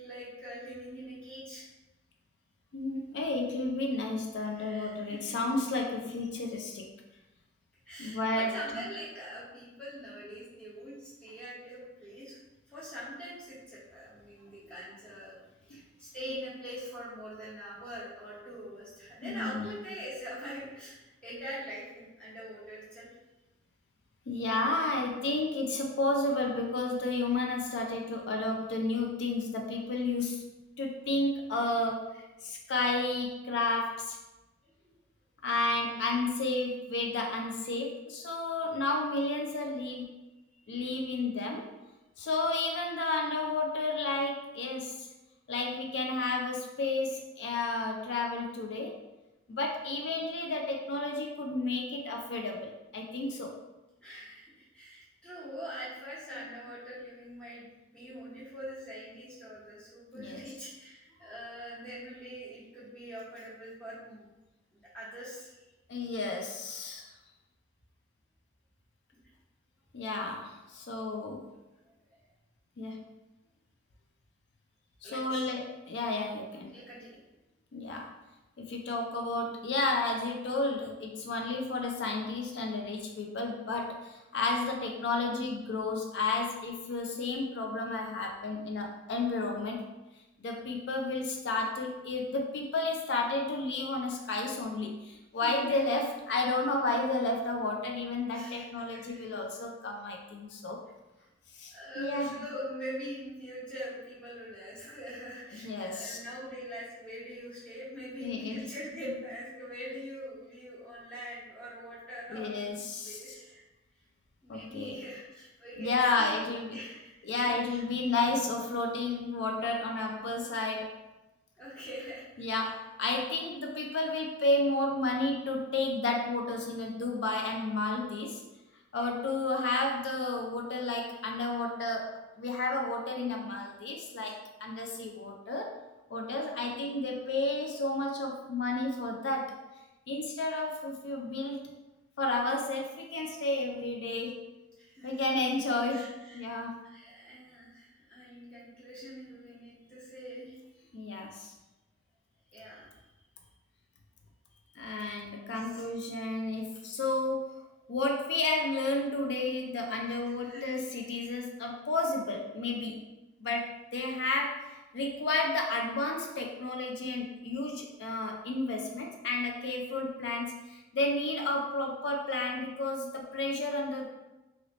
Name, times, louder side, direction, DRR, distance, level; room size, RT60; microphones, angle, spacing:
voice 1, 0.0-1.7 4.4-5.3 7.9-12.4 12.7-23.1 35.8-35.9 40.4-40.8 54.0-57.7 57.9-64.2 64.9-65.6 65.9-66.0 75.0-75.4 76.7-77.2 95.4-95.8 98.3-99.2 101.7-113.6 114.4-116.4 116.7-117.8 120.6-120.7 121.6-122.3 122.6-122.7 144.8-145.4 145.9-146.6 146.9-150.6 150.9-151.0 152.5-153.1 154.8-155.1 155.6-155.8 160.4-160.8 161.2-161.3, equal, 5° left, -9 dB, 1.0 m, -44 dB
voice 2, 2.7-6.9 8.0-8.8 19.2-19.7 24.3-30.4 30.8-34.2 35.4-40.1 40.7-41.7 42.2-45.1 45.5-49.0 49.5-53.5 60.2-60.4 65.9-67.1 69.9-71.5 72.8-73.0 75.0-76.7 77.7-78.1 78.6-89.8 90.4-100.8 101.5-102.4 105.6-106.2 108.2-108.7 112.3-113.3 114.5-115.0 115.8-116.8 117.2-120.9 122.4-128.4 128.9-135.7 136.1-139.5 140.1-141.6 142.2-144.5 145.0-146.8 150.9-151.5 154.8-163.0 163.4-174.0, left 2 dB, 70° left, 1 dB, 0.4 m, -32 dB
3.0 x 2.7 x 2.9 m, 1.0 s
head